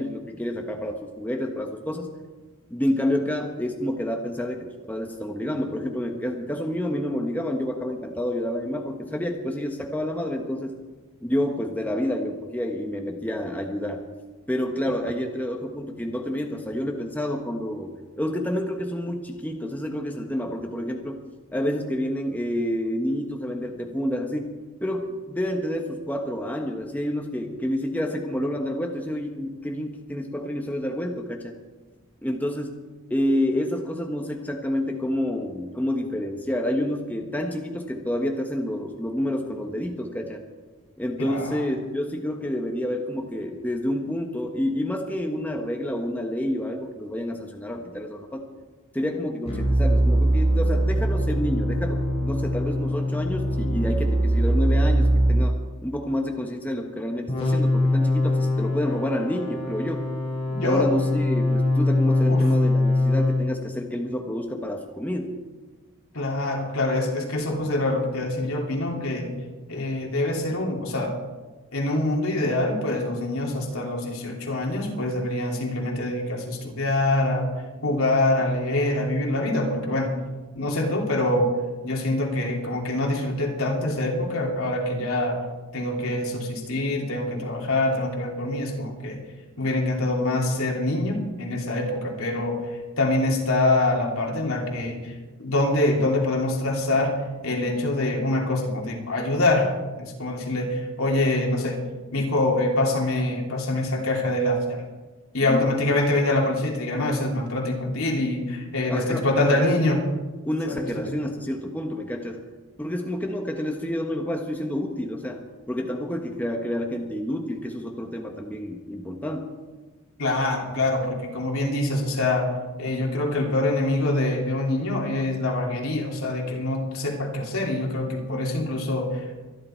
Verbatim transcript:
lo que quiere sacar para sus juguetes, para sus cosas. Y en cambio acá es como que da a pensar de que sus padres se están obligando. Por ejemplo, en el caso mío, a mí no me obligaban, yo acababa encantado de ayudar a mi mamá porque sabía que pues ella se sacaba la madre, entonces yo pues de la vida yo cogía y me metía a ayudar. Pero claro, hay otro punto que no te miento, hasta yo lo he pensado cuando... Los que también creo que son muy chiquitos, ese creo que es el tema, porque por ejemplo, hay veces que vienen eh, niñitos a venderte fundas, así, pero deben tener sus cuatro años, así, hay unos que, que ni siquiera sé cómo logran dar vuelto, y dicen, oye, qué bien que tienes cuatro años, sabes dar vuelto, ¿cacha? Entonces, eh, esas cosas no sé exactamente cómo, cómo diferenciar, hay unos que tan chiquitos que todavía te hacen los, los números con los deditos, ¿cacha? Entonces, yo sí creo que debería haber como que desde un punto, y, y más que una regla o una ley o algo que los vayan a sancionar o quitarles los zapatos, sería como que concientizarlos, como que, o sea, déjalo ser niño, déjalo, no sé, tal vez unos ocho años, sí, y hay que tener que ser los nueve años, que tenga un poco más de conciencia de lo que realmente está haciendo, porque tan chiquito pues, te lo pueden robar al niño, creo yo. Y ahora no sé, pues tú cómo hacer el tema de la necesidad que tengas que hacer que él mismo produzca para su comida. Claro, claro, es, es que eso pues era lo que te iba a decir, yo opino que Eh, debe ser un, o sea, en un mundo ideal, pues los niños hasta los dieciocho años, pues deberían simplemente dedicarse a estudiar, a jugar, a leer, a vivir la vida, porque bueno, no sé tú, pero yo siento que como que no disfruté tanto esa época, ahora que ya tengo que subsistir, tengo que trabajar, tengo que ver por mí, es como que me hubiera encantado más ser niño en esa época, pero también está la parte en la que, donde, donde podemos trazar el hecho de una cosa, como te digo, ayudar. Es como decirle, oye, no sé, mijo, eh, pásame, pásame esa caja de helados ya. Y automáticamente venga la policía y te diga, no, eso es maltrato infantil y eh, lo está explotando al niño. Una exageración hasta cierto punto, ¿me cachas? Porque es como que no, cachas, le estoy dando mi papá, estoy siendo útil, o sea, porque tampoco hay que crear, crear gente inútil, que eso es otro tema también importante. Claro, claro, porque como bien dices, o sea, eh, yo creo que el peor enemigo de, de un niño es la vaguería, o sea, de que no sepa qué hacer, y yo creo que por eso incluso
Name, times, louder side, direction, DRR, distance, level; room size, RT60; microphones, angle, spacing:
voice 1, 0.0-2.1 2.7-10.7 11.2-14.0 14.5-21.2 21.5-24.5 24.8-31.6 32.2-32.8 33.1-40.4 41.0-48.4 48.9-60.0 60.6-65.3 105.5-105.8 108.9-109.9 110.4-112.4 112.8-119.5, left 1 dB, 10° left, 2 dB, 1.1 m, -29 dB
voice 2, 41.2-41.6 60.5-60.9 62.3-62.4 66.1-69.3 69.7-71.2 71.7-77.5 77.8-80.1 80.5-81.5 81.8-85.4 85.7-89.2 89.6-95.1 95.4-97.1 97.4-99.7 100.0-101.8 102.1-104.8 105.3-110.0 110.6-110.8 111.0-111.2 120.2-122.5 122.8-129.4, left 2 dB, 75° left, 0 dB, 3.0 m, -25 dB
sound 1, 49.5-55.4 57.3-63.4, equal, 30° left, 5.8 m, -22 dB
24.0 x 10.5 x 4.5 m, 1.3 s
head